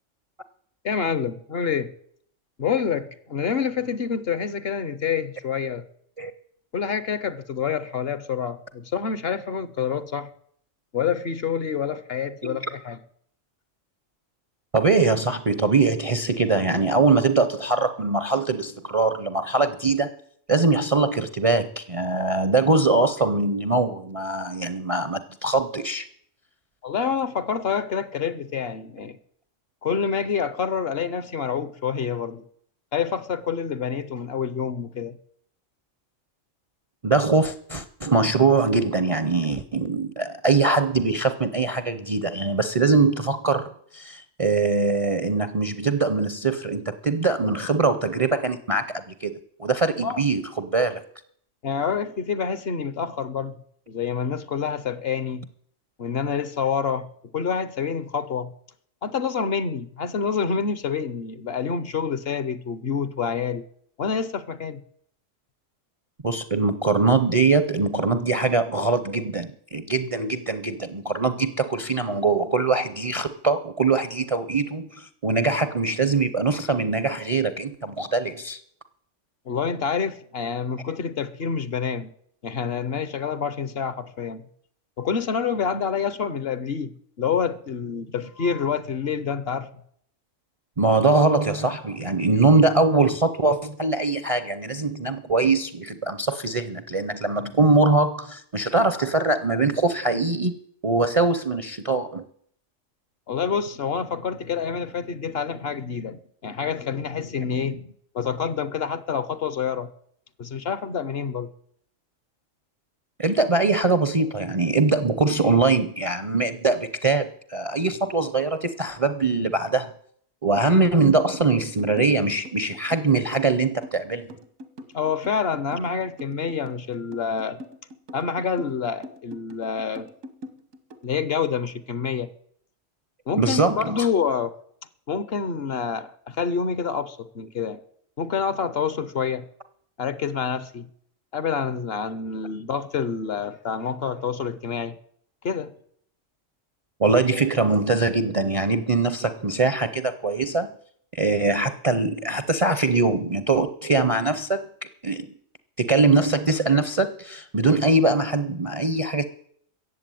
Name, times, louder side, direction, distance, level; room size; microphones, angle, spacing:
voice 1, 0.8-1.9 2.6-5.9 6.7-10.3 10.9-13.0 26.8-29.2 29.8-32.4 32.9-35.2 50.0-50.2 51.6-53.5 53.9-55.5 56.0-57.1 57.3-58.5 59.0-63.6 64.0-64.8 79.5-82.1 82.4-84.4 85.0-89.7 103.3-109.9 110.4-111.5 124.9-127.6 128.1-130.1 131.0-132.3 133.3-134.5 135.1-137.8 138.2-139.4 140.0-140.9 141.3-145.0 145.4-145.7, left 6 dB, 55° left, 1.0 m, -27 dB
voice 2, 14.7-20.1 20.5-26.1 37.0-51.0 66.2-78.6 90.8-100.6 100.8-102.2 113.2-119.9 120.4-124.4 133.4-134.1 147.0-150.7 151.1-154.7 155.0-155.3 155.8-159.2, right 3 dB, 35° right, 0.6 m, -22 dB
sound 1, 120.6-131.1, equal, 80° right, 1.7 m, -43 dB
14.5 x 7.9 x 9.1 m
omnidirectional pair, 1.4 m